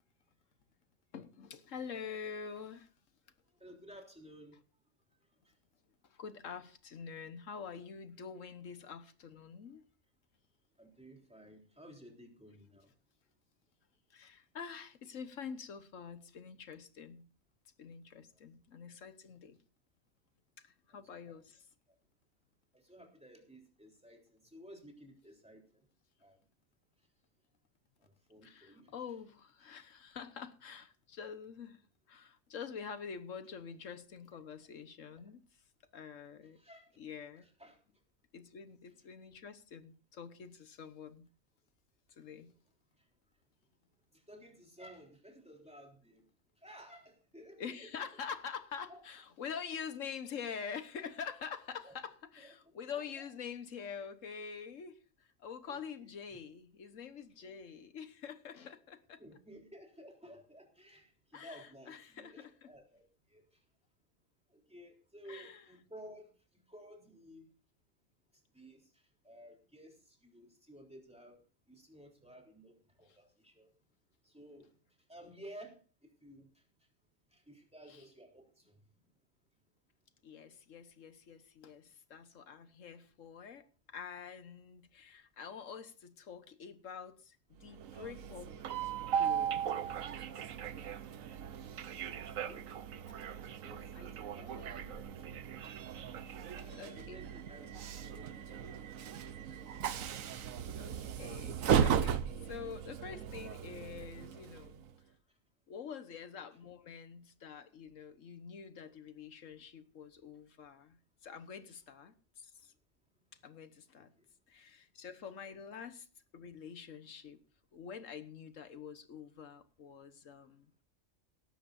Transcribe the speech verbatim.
Hello, Hello, good afternoon. good afternoon. How are you doing this afternoon? I'm doing fine. How is your day going now? Ah, it's been fine so far. It's been interesting. It's been interesting. An exciting day. How I'm about so happy. yours? I'm so happy that your day is exciting. So, what's making it exciting and, and fun for you? Oh, just just be having a bunch of interesting conversations. Uh, yeah, it's been it's been interesting talking to someone today. It's talking to someone. The person does not have name. Ah! We don't use names here. We don't use names here, okay? I will call him Okay. Jay. His name is Jay. Okay, that's nice. That's nice. Yeah. Okay, so you called you called me this. I guess you still wanted to have you still want to have a lovely conversation. So I'm here if you if that's what you are up to. Yes, yes, yes, yes, yes. That's what I'm here for. And I want us to talk about the breakup club. All passengers, please take care. The unit is about to be called to the rear of this train. The doors will be reopened immediately afterwards. Thank you. Okay. Okay. So the first thing is, you know, what was the exact moment that you know you knew that the relationship was over? So I'm going to start. I'm going to start. So for my last relationship, when I knew that it was over was um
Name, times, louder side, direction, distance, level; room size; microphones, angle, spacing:
voice 1, 1.1-2.9 6.0-9.8 14.1-17.3 17.8-19.6 20.6-21.7 28.4-31.8 32.1-35.4 35.9-36.6 37.0-37.5 38.3-41.3 42.1-42.5 47.6-59.2 61.3-62.7 65.3-65.7 73.0-73.2 75.2-75.3 77.9-78.1 80.2-88.5 89.2-90.0 94.0-94.1 94.4-95.1 96.7-97.2 100.8-104.9 105.7-112.7 113.3-114.1 114.5-116.1 116.3-117.4 117.7-120.7, left 6 dB, 70° left, 1.5 m, -46 dB
voice 2, 3.6-4.5 10.8-12.9 22.7-25.8 26.2-26.4 28.0-28.9 29.6-29.8 36.6-36.9 37.4-37.8 44.3-46.2 46.6-47.9 48.9-49.0 51.8-52.0 52.4-52.5 52.9-53.2 55.7-55.8 57.4-57.5 59.2-63.4 64.5-66.3 66.7-67.5 68.5-68.8 69.2-71.4 71.7-73.7 74.2-74.7 75.1-75.8 76.2-76.5 77.3-78.7 92.4-92.8 93.6-94.5 95.8-96.1 96.4-98.9 114.0-114.1, equal, 5° right, 3.7 m, -55 dB
Train, 87.6-104.9, right 8 dB, 80° right, 1.2 m, -37 dB
18.0 x 13.5 x 2.6 m
omnidirectional pair, 1.4 m